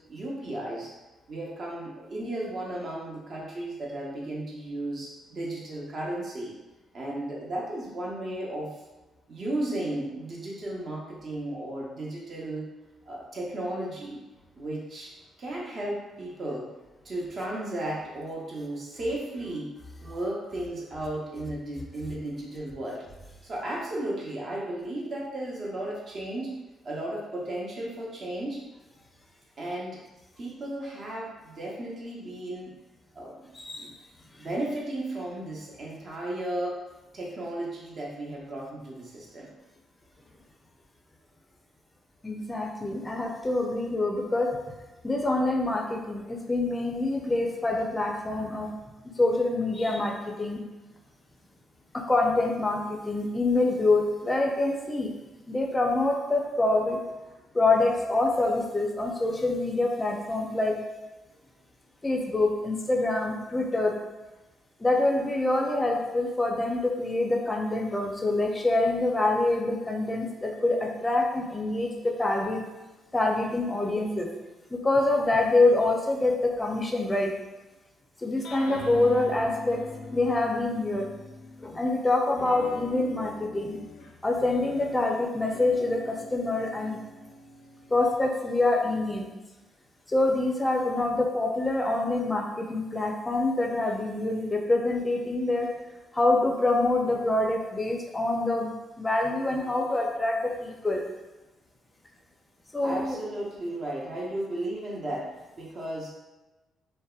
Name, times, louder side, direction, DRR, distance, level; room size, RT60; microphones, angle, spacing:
voice 1, 0.1-0.9 1.3-6.5 6.9-8.8 9.3-12.7 13.1-14.2 14.5-15.1 15.4-16.7 17.0-23.0 23.4-26.6 26.8-28.6 29.6-30.0 30.4-32.8 33.2-33.9 34.4-36.8 37.1-39.5 102.8-106.1, right 1 dB, 50° right, -4 dB, 0.7 m, -34 dB
voice 2, 33.6-33.9 42.2-44.6 45.0-48.7 49.2-50.6 51.9-55.1 55.5-57.0 57.5-60.8 62.0-63.9 64.8-72.6 73.1-74.3 74.7-77.3 78.2-79.8 80.1-81.1 81.6-83.8 84.2-87.0 87.9-89.3 90.1-95.7 96.1-98.7 99.0-101.1 102.7-103.2, left 2 dB, 15° left, 1 dB, 0.4 m, -26 dB
sound 1, 78.4-81.8 82.3-89.1, left 3 dB, 80° left, 0.4 m, -43 dB
2.6 x 2.1 x 2.3 m, 1.1 s
cardioid pair, 90°, 0 cm